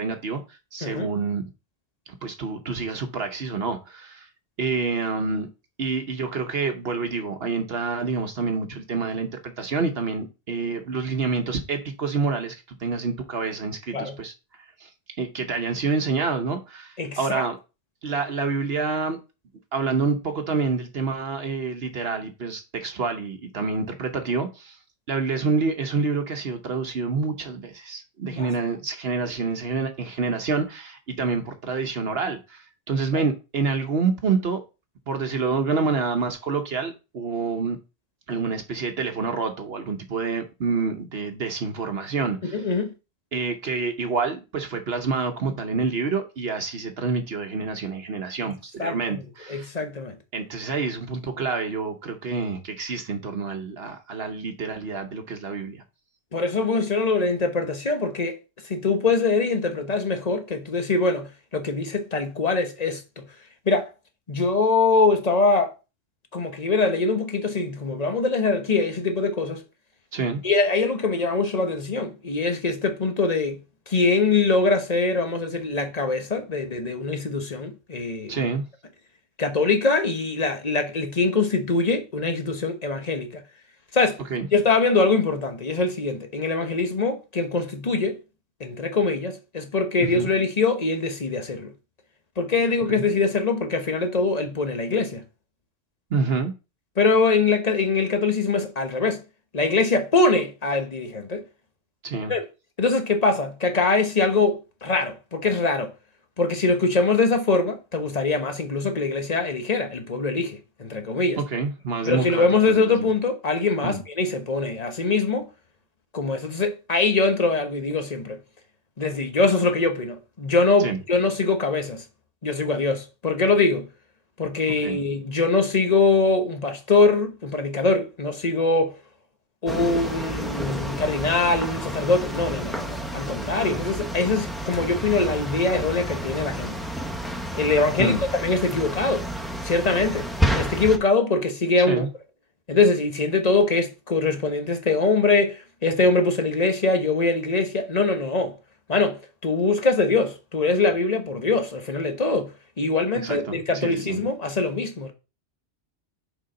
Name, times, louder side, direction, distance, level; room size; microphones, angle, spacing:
voice 1, 0.0-1.4 2.2-4.3 4.6-5.5 5.8-14.9 15.2-17.6 18.0-19.2 19.7-24.8 25.1-34.6 35.1-37.8 38.3-42.6 43.3-49.7 50.3-55.8 70.1-70.4 78.3-78.6 84.3-84.5 90.0-90.3 92.9-93.0 96.1-96.5 102.0-102.3 111.4-112.5 112.8-112.9 113.8-114.0 120.8-121.0 124.7-125.0 133.6-133.8 138.0-138.2 141.8-142.1 153.1-154.2, right 4 dB, 65° right, 1.1 m, -27 dB
voice 2, 17.0-17.4 28.3-28.5 33.1-33.2 42.4-42.9 48.4-48.5 48.8-49.2 49.5-50.2 56.3-58.4 58.7-63.2 63.7-63.9 64.3-65.7 66.3-69.6 70.4-73.6 73.9-78.4 79.4-83.4 83.9-84.2 84.5-88.2 88.6-91.7 92.4-95.2 97.0-99.2 99.5-101.4 102.3-102.4 102.8-105.9 106.4-111.4 112.1-115.5 116.1-118.4 119.0-122.0 122.4-123.9 124.4-128.9 129.6-136.7 137.5-139.3 139.6-140.3 140.5-142.1 142.7-148.5 148.9-155.1, left 3 dB, 35° left, 1.2 m, -23 dB
sound 1, 129.7-141.0, equal, ahead, 0.8 m, -30 dB
6.6 x 5.0 x 3.8 m
omnidirectional pair, 1.2 m